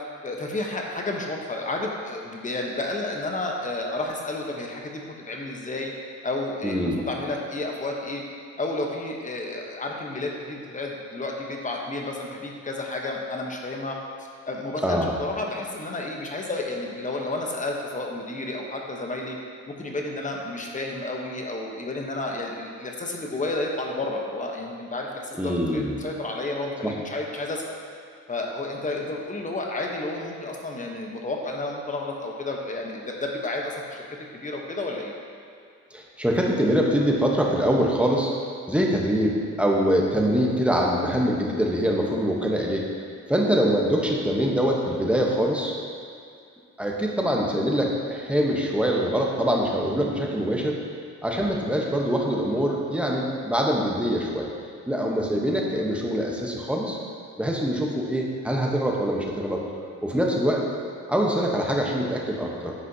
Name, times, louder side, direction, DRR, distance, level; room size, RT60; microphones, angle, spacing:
voice 1, 0.2-5.9 6.2-8.2 8.6-14.0 14.5-19.4 19.7-27.8 28.3-34.1 34.3-35.1, left 2 dB, 25° left, 0 dB, 1.0 m, -31 dB
voice 2, 6.6-7.0 14.8-15.1 25.4-26.0 26.8-26.9 35.9-38.3 38.7-42.8 43.3-45.7 46.8-50.8 51.2-54.5 54.9-57.0 57.4-59.6 60.0-60.6 61.1-62.7, equal, 5° right, -2 dB, 1.0 m, -24 dB
9.7 x 5.0 x 2.8 m, 2.4 s
cardioid pair, 90°, 30 cm